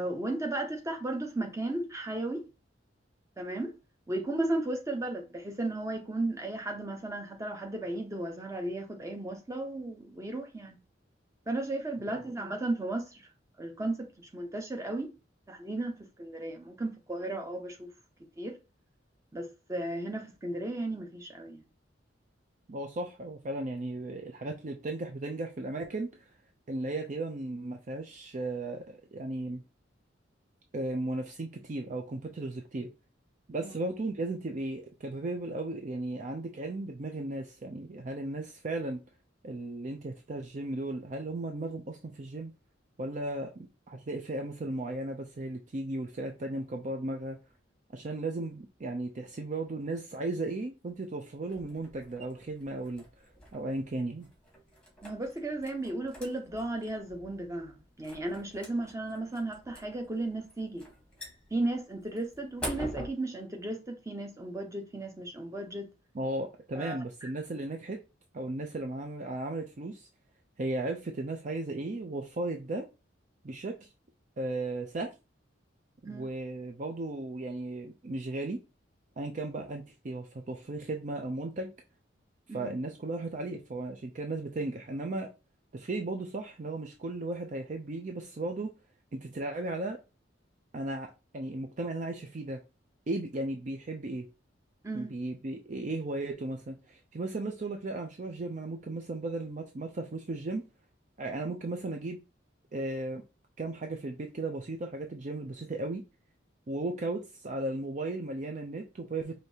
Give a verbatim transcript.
وانت بقى تفتح برضو في مكان حيوي، تمام، ويكون مثلا في وسط البلد، بحيث ان هو يكون اي حد مثلا حتى لو حد بعيد هو سهل عليه ياخد اي مواصلة و... ويروح يعني. فانا شايفة البيلاتيز عامة في مصر الكونسبت مش منتشر قوي، تحديدا في اسكندرية. ممكن في القاهرة اه بشوف كتير، بس هنا في اسكندرية يعني مفيش قوي يعني. هو صح، هو فعلا يعني الحاجات اللي بتنجح بتنجح في الأماكن اللي هي تقريبا ما فيهاش آه، يعني آه، منافسين كتير أو كومبيتيتورز كتير. بس مم. برضه انت لازم تبقي كابابل أوي، يعني عندك علم بدماغ الناس. يعني هل الناس فعلا اللي انت هتفتح الجيم دول هل هم دماغهم أصلا في الجيم، ولا هتلاقي فئة مثلا معينة بس هي اللي بتيجي والفئة التانية مكبرة دماغها؟ عشان لازم يعني تحسبي برضه الناس عايزة ايه وانت توفر لهم المنتج ده أو الخدمة أو ال... أو أيا كان يعني. ما هو بص كده، زي ما بيقولوا كل بضاعة ليها الزبون بتاعها. يعني انا مش لازم عشان انا مثلا هفتح حاجة كل الناس تيجي. في ناس interested وفي ناس اكيد مش interested، في ناس on budget في ناس مش on budget. ما هو تمام، بس الناس اللي نجحت او الناس اللي معام- عملت فلوس هي عرفت الناس عايزه ايه ووفرت ده بشكل آه سهل، مم. وبرضه يعني مش غالي. ايا كان بقى انت هتوفري خدمه او منتج مم. فالناس كلها راحت عليه، فعشان كده الناس بتنجح. انما تفريق برضه صح، اللي هو مش كل واحد هيحب يجي، بس برضه انت تلعبي على انا يعني المجتمع اللي انا عايشه فيه ده ايه، بي- يعني بيحب ايه، مم. بي بي ايه هواياته مثلا. في مثلا ناس تقول لك لا انا مش هروح جيم، انا ممكن مثلا بدل ما أدف- ما ادفع فلوس في الجيم انا ممكن مثلا اجيب آه كام حاجه في البيت كده بسيطه، حاجات الجيم البسيطه قوي، وورك اوتس على الموبايل مليانه النت وبرايفت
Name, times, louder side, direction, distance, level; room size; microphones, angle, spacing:
voice 1, 0.0-2.4 3.4-3.7 4.1-10.8 11.5-13.3 13.6-15.1 15.5-17.9 18.4-18.6 19.3-21.6 33.6-33.7 55.0-60.9 61.5-65.9 66.8-67.3 76.0-76.3 82.5-82.7 94.8-95.1, right 2 dB, 15° right, 0.8 m, -35 dB
voice 2, 22.7-26.2 26.7-29.6 30.7-32.9 33.5-39.0 39.4-42.5 43.0-47.4 47.9-53.0 53.5-54.3 66.1-68.0 68.3-70.1 70.6-72.9 73.4-73.9 74.4-75.1 76.0-78.6 79.2-81.7 82.5-85.3 85.7-88.7 89.1-90.0 90.7-92.6 93.1-94.3 94.9-100.7 101.2-102.2 102.7-103.2 103.6-106.0 106.7-109.4, right 2 dB, 40° right, 0.5 m, -35 dB
sound 1, 51.5-63.1, equal, 5° left, 1.2 m, -46 dB
5.0 x 2.7 x 2.8 m
head